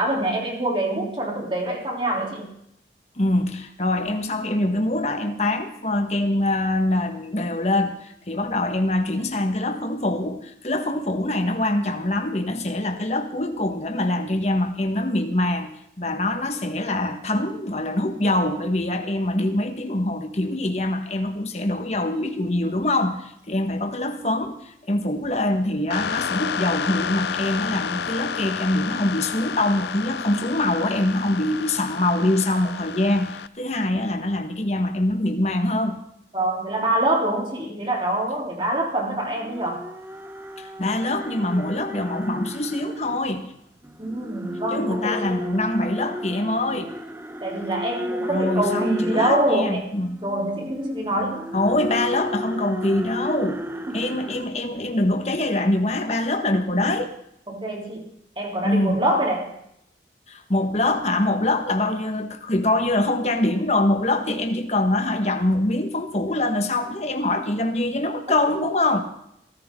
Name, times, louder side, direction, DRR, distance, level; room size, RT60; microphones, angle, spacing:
voice 1, 0.0-2.5 36.3-39.8 44.0-45.4 47.4-49.9 50.2-51.5 53.9-54.0 57.5-58.0 58.4-59.5, right 1 dB, 30° right, 0 dB, 3.4 m, -25 dB
voice 2, 3.2-15.7 16.0-36.0 40.6-43.5 44.7-46.9 48.3-50.3 51.5-53.6 53.9-57.1 58.6-59.0 60.3-69.0, left 1 dB, 40° left, 6 dB, 1.6 m, -24 dB
sound 1, 25.9-33.5, left 7 dB, 70° left, 0.5 m, -30 dB
sound 2, 39.2-43.2 43.8-55.0, equal, 15° right, 1.0 m, -34 dB
22.5 x 14.0 x 3.8 m, 0.75 s
head